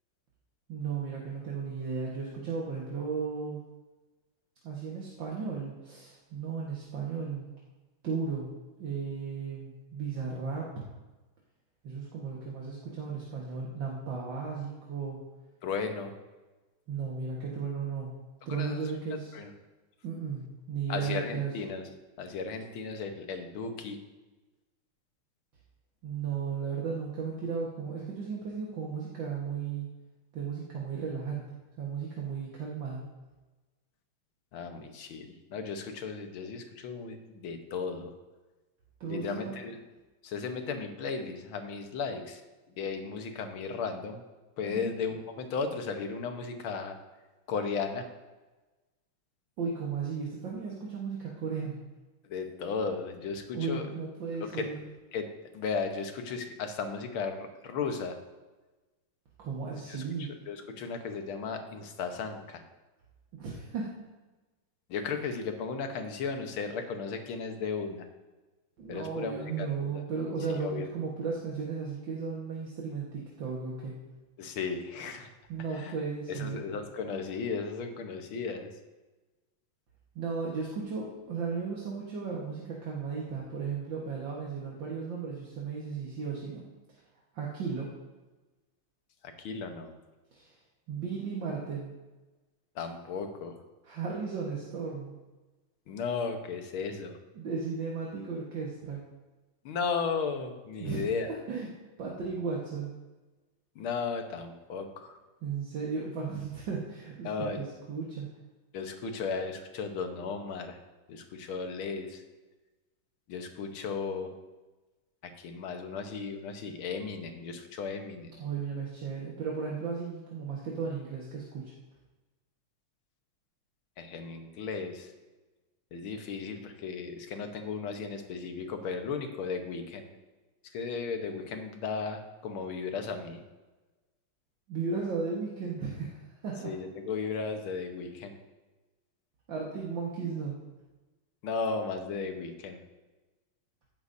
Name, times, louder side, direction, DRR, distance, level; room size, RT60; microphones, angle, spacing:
voice 1, 0.7-3.6 4.6-7.5 8.0-8.5 8.8-10.7 11.8-15.2 16.9-18.1 18.5-19.3 20.0-21.5 26.0-29.9 30.3-31.4 31.8-33.0 39.0-39.6 44.7-44.9 49.6-51.8 53.5-54.7 59.4-60.3 63.3-63.9 68.8-73.9 75.5-76.6 80.2-86.6 87.3-87.9 90.3-90.5 90.9-91.9 93.8-95.1 97.4-99.0 100.8-101.0 101.5-101.7 102.0-102.9 105.4-108.3 118.4-121.7 134.7-136.7 139.5-140.6, right 5 dB, 60° right, -4 dB, 2.1 m, -35 dB
voice 2, 15.6-16.1 18.5-18.9 19.3-19.5 20.9-21.8 22.2-24.0 34.5-38.1 39.1-39.8 40.2-42.4 42.8-44.2 44.6-47.0 47.5-48.1 52.2-53.9 54.4-54.7 55.1-55.3 55.5-58.2 59.9-62.6 64.9-68.1 68.9-69.7 69.9-70.0 70.6-70.9 74.4-75.3 75.7-75.9 76.3-78.7 89.2-89.9 92.8-93.6 95.9-97.2 99.7-101.3 103.8-105.2 107.2-107.6 108.7-110.8 111.1-112.2 113.3-114.3 115.2-118.4 124.0-125.1 125.9-130.1 130.7-133.4 136.6-138.4 141.4-142.8, left 5 dB, 75° left, 6 dB, 1.9 m, -35 dB
14.5 x 10.5 x 2.7 m, 1.2 s
omnidirectional pair, 2.3 m